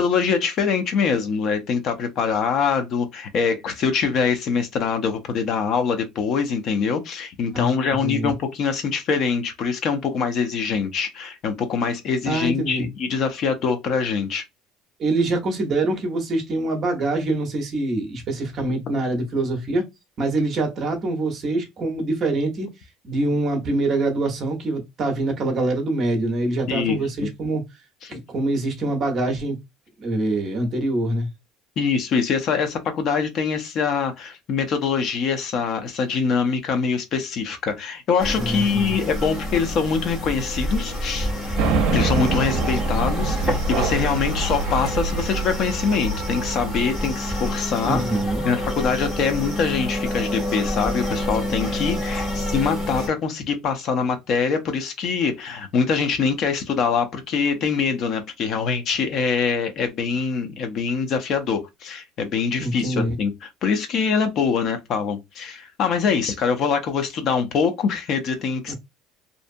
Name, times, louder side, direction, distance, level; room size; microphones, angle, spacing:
voice 1, 0.0-14.4 26.7-27.3 28.0-28.2 31.8-41.3 41.9-48.0 48.4-63.3 63.6-68.7, left 5 dB, 40° left, 0.4 m, -24 dB
voice 2, 7.5-8.3 12.2-12.8 15.0-19.8 20.2-22.7 23.0-27.6 28.1-29.6 30.0-31.3 38.3-38.9 47.8-48.5 62.6-63.2 68.7-68.8, right 2 dB, 35° right, 0.8 m, -24 dB
sound 1, 38.2-53.1, left 1 dB, 20° left, 1.0 m, -28 dB
sound 2, 41.6-46.9, right 4 dB, 75° right, 0.5 m, -26 dB
2.6 x 2.2 x 2.5 m
cardioid pair, 165°, 0 cm